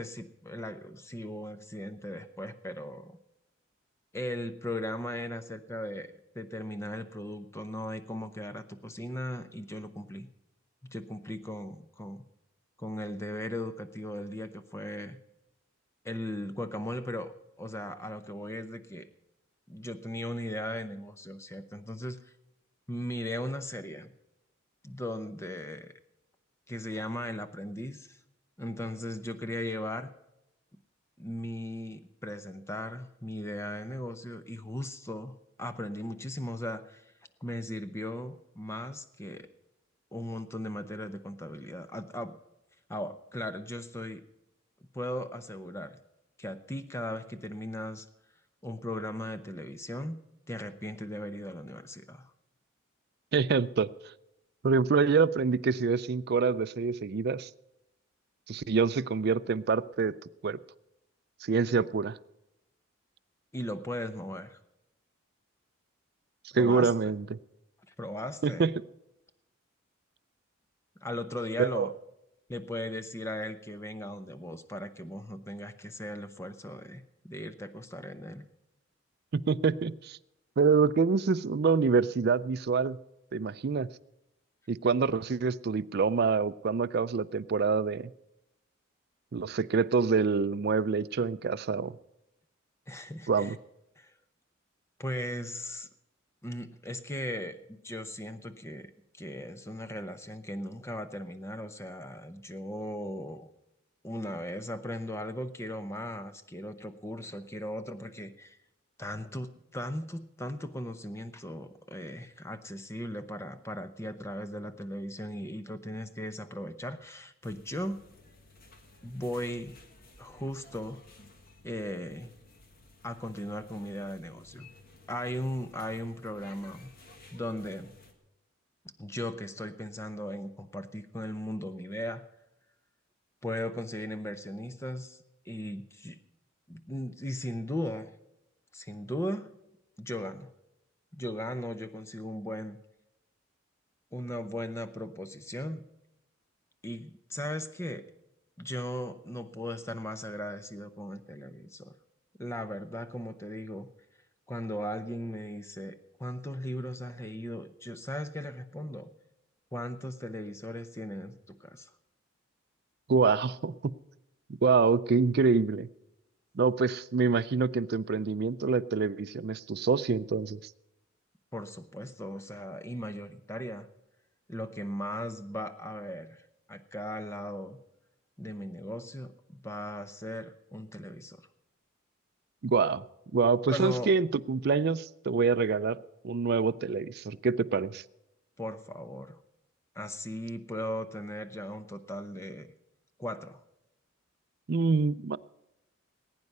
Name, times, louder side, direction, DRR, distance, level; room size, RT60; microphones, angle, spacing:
voice 1, 0.0-3.2 4.1-10.3 10.9-12.2 12.8-15.2 16.0-17.3 17.6-19.1 19.7-22.3 22.9-24.1 24.8-25.9 26.7-28.2 28.6-30.1 31.2-37.1 37.4-39.5 40.1-42.4 42.9-44.2 44.9-46.0 46.4-48.1 48.6-50.2 50.5-52.3 63.5-64.6 66.5-66.9 67.9-68.7 71.0-71.9 72.5-78.4 92.9-93.6 94.0-94.1 95.0-95.9 96.4-103.5 104.0-108.6 109.0-118.0 119.0-119.8 120.2-121.0 121.6-122.3 123.0-124.7 125.1-126.9 127.3-127.9 129.0-132.2 133.4-136.2 136.7-138.1 138.7-139.5 140.0-140.5 141.1-142.8 144.1-145.8 146.8-148.0 148.6-151.9 152.4-153.9 154.5-159.1 159.7-161.9 171.5-173.9 174.5-176.4 176.7-177.8 178.4-181.5 183.7-184.1 188.6-189.4 189.9-192.7 193.2-193.6, left 1 dB, 15° left, 10 dB, 0.8 m, -38 dB
voice 2, 53.3-53.9 54.6-57.5 58.5-60.2 60.4-60.6 61.4-62.2 66.5-67.4 68.4-68.7 71.6-71.9 79.3-80.2 80.6-83.0 83.3-83.9 84.7-88.1 89.3-91.9 93.3-93.6 163.1-163.9 164.5-165.9 166.6-170.6 182.6-183.0 183.3-186.0 186.2-188.0 194.7-195.4, right 5 dB, 50° right, 15 dB, 0.4 m, -26 dB
sound 1, 117.4-128.1, left 2 dB, 45° left, 1.7 m, -56 dB
20.0 x 9.5 x 5.4 m, 0.89 s
head